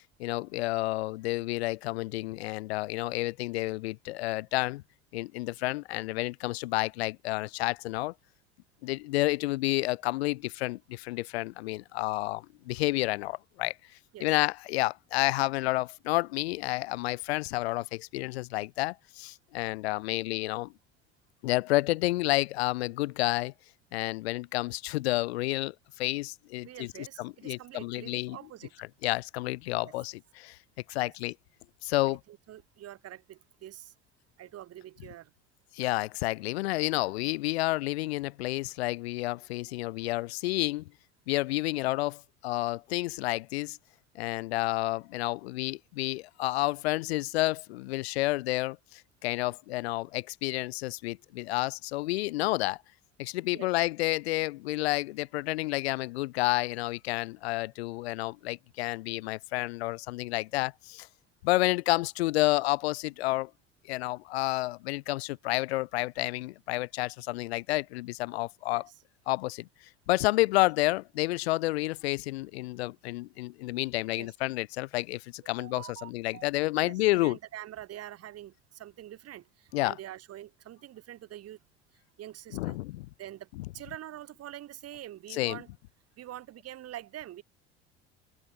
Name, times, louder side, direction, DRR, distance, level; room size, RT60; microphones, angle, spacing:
voice 1, 0.2-4.8 5.1-8.1 8.8-13.8 14.2-20.7 21.4-23.5 23.9-28.4 29.0-30.6 30.9-31.4 31.8-32.2 35.7-40.9 41.3-43.8 44.1-52.8 53.2-61.1 61.4-63.5 63.8-68.9 69.3-69.7 70.1-77.4 79.7-79.9 82.5-83.1 85.3-85.6, left 19 dB, 70° left, 0.6 m, -30 dB
voice 2, 26.6-28.7 29.8-29.9 31.0-31.1 32.1-33.9 34.4-35.3 53.5-53.7 68.7-68.8 74.1-74.3 75.4-76.5 76.8-81.6 82.2-82.8 83.2-83.5 83.7-85.7 86.2-87.4, right 13 dB, 50° right, 7.9 m, -45 dB
open air
hypercardioid pair, 70°, 32 cm